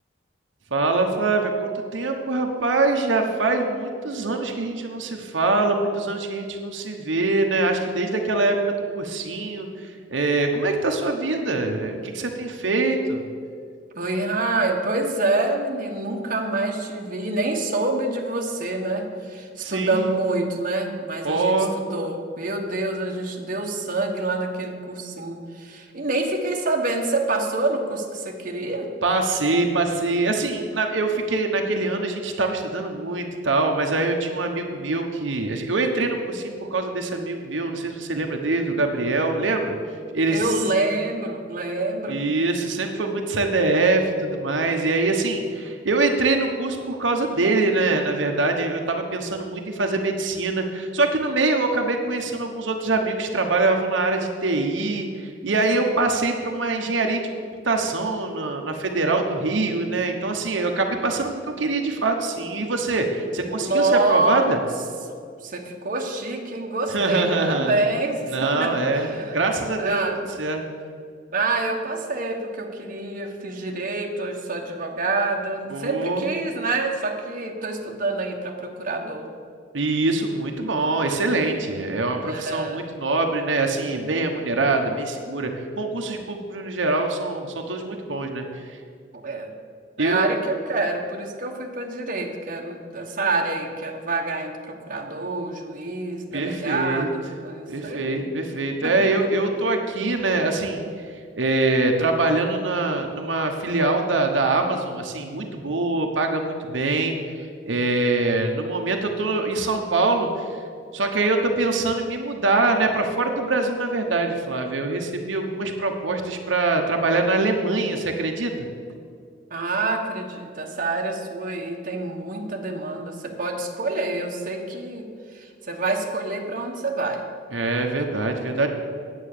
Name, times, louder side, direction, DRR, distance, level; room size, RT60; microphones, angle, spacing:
voice 1, 0.7-13.2 19.6-20.1 21.2-21.8 29.0-39.8 40.1-40.5 42.1-64.6 66.9-67.8 68.3-70.1 70.4-70.6 75.7-76.2 79.7-85.5 85.8-88.6 90.0-90.2 96.3-97.1 97.7-101.1 101.4-107.2 107.7-110.6 110.9-118.5 127.5-128.7, right 3 dB, 90° right, 3 dB, 1.1 m, -24 dB
voice 2, 13.9-28.9 40.3-42.2 63.5-64.5 65.4-68.7 69.1-69.4 69.8-70.3 71.3-79.3 82.2-82.9 89.1-89.5 90.0-98.3 98.8-99.0 119.5-125.0 125.3-127.2, right 2 dB, 50° right, 1 dB, 1.2 m, -27 dB
9.3 x 8.2 x 6.7 m, 2.1 s
head